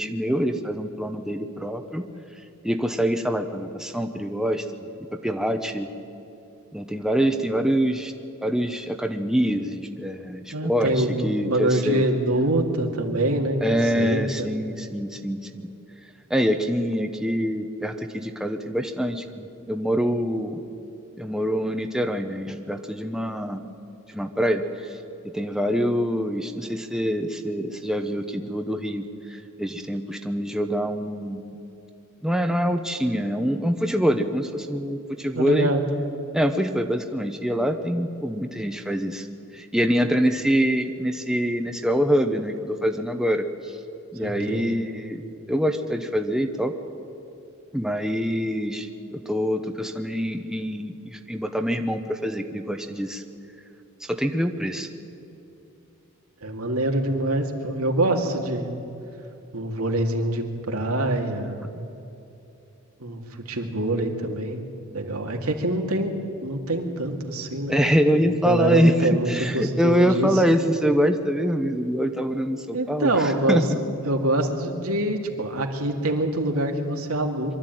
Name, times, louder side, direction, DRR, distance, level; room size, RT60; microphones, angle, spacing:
voice 1, 0.0-2.0 2.6-4.6 5.1-5.9 6.7-8.1 8.4-12.0 13.6-15.7 16.3-20.6 21.2-23.6 24.1-25.0 25.2-31.6 32.2-35.7 36.3-39.3 39.5-43.8 44.1-45.2 45.5-46.7 47.7-53.2 54.0-54.9 67.7-68.9 69.3-73.6, equal, 5° right, 5 dB, 0.8 m, -25 dB
voice 2, 10.5-14.5 35.3-35.8 44.2-44.6 56.4-58.7 59.5-61.6 63.0-64.6 64.9-66.1 66.4-67.8 68.2-70.4 72.7-73.7 74.0-77.6, right 1 dB, 85° right, 3 dB, 2.2 m, -25 dB
23.0 x 13.0 x 9.1 m, 2.8 s
head